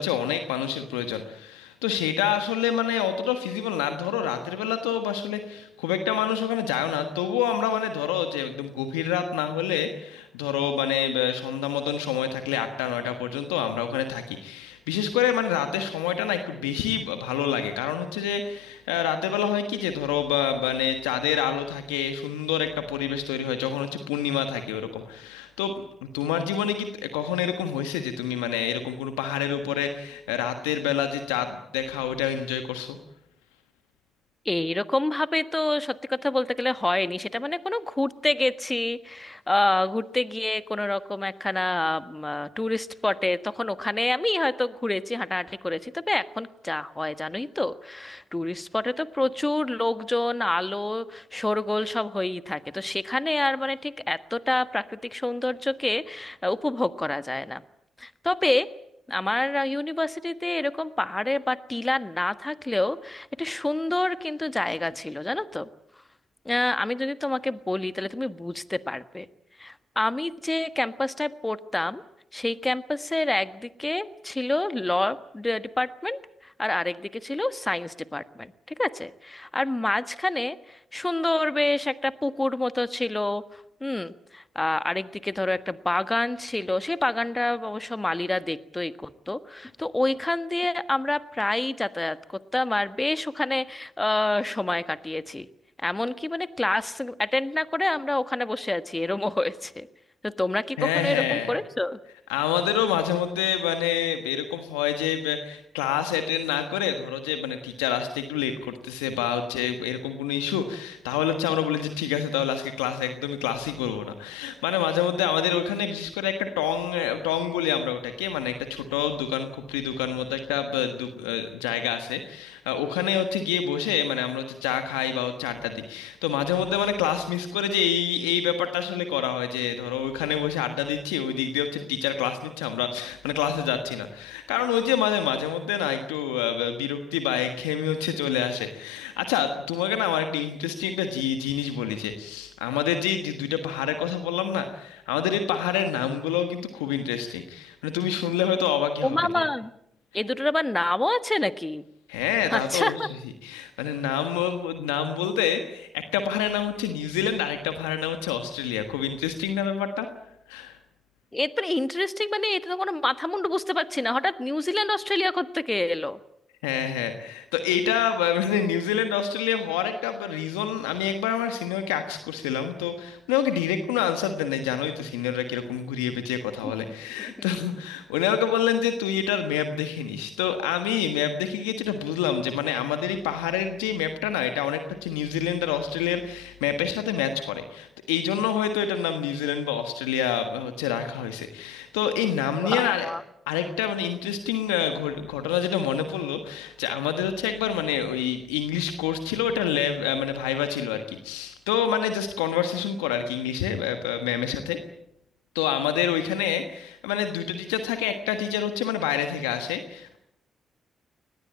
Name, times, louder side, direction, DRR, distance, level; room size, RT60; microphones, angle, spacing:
voice 1, 0.0-25.7 26.1-33.0 100.8-101.5 102.3-149.4 152.1-153.1 153.4-160.1 160.5-160.8 166.6-193.1 193.5-204.8 205.5-210.2, left 9 dB, 85° left, 8 dB, 1.4 m, -27 dB
voice 2, 34.4-57.6 58.0-58.7 59.1-65.7 66.4-69.2 69.6-72.0 72.3-78.5 78.8-92.2 92.5-95.5 95.8-99.9 100.2-102.0 149.0-149.7 150.1-151.8 152.5-153.1 161.3-166.2 176.6-176.7 177.2-177.5 192.6-193.2, left 2 dB, 20° left, 12 dB, 1.4 m, -27 dB
22.5 x 20.0 x 8.7 m, 0.77 s
hypercardioid pair, 40°, 0 cm